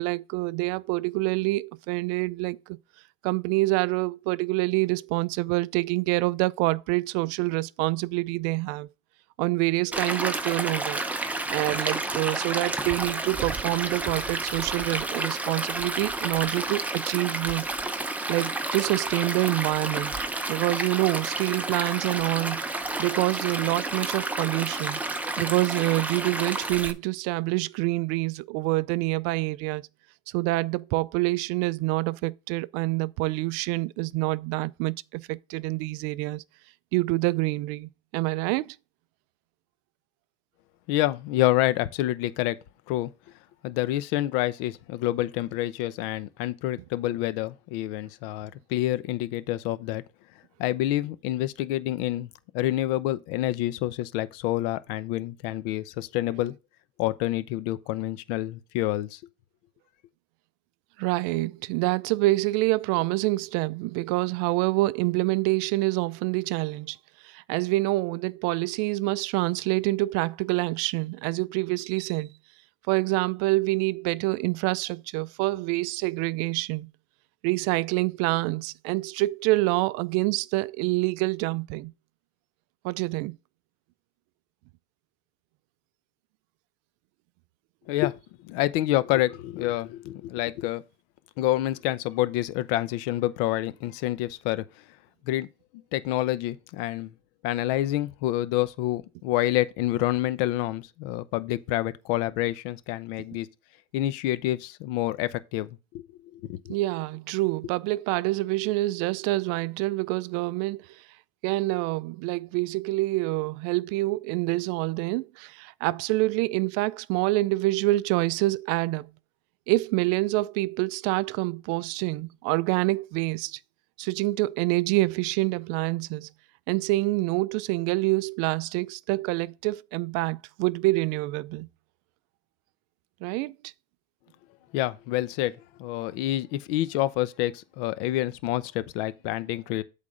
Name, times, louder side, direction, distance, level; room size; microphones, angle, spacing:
voice 1, 0.0-2.8 3.2-8.9 9.4-11.0 11.5-17.7 18.3-20.1 20.5-25.0 25.4-29.8 30.3-36.4 36.9-38.8 61.0-67.0 67.2-72.4 72.9-76.9 77.4-81.9 82.8-83.4 106.7-110.9 111.4-119.1 119.7-123.6 124.0-126.3 126.7-131.7 133.2-133.7, right 21 dB, 50° right, 0.5 m, -26 dB
Stream, 9.9-26.9, right 2 dB, 5° right, 0.7 m, -30 dB
voice 2, 40.9-42.6 42.9-43.1 43.6-50.0 50.6-52.3 52.5-56.5 57.0-59.2 87.9-88.1 88.4-90.8 91.4-94.6 95.2-95.5 95.9-97.1 97.4-103.5 103.9-106.0 106.3-106.8 134.7-135.5 135.8-139.8, left 15 dB, 65° left, 0.8 m, -27 dB
8.4 x 3.6 x 6.3 m
supercardioid pair, 135°, 31 cm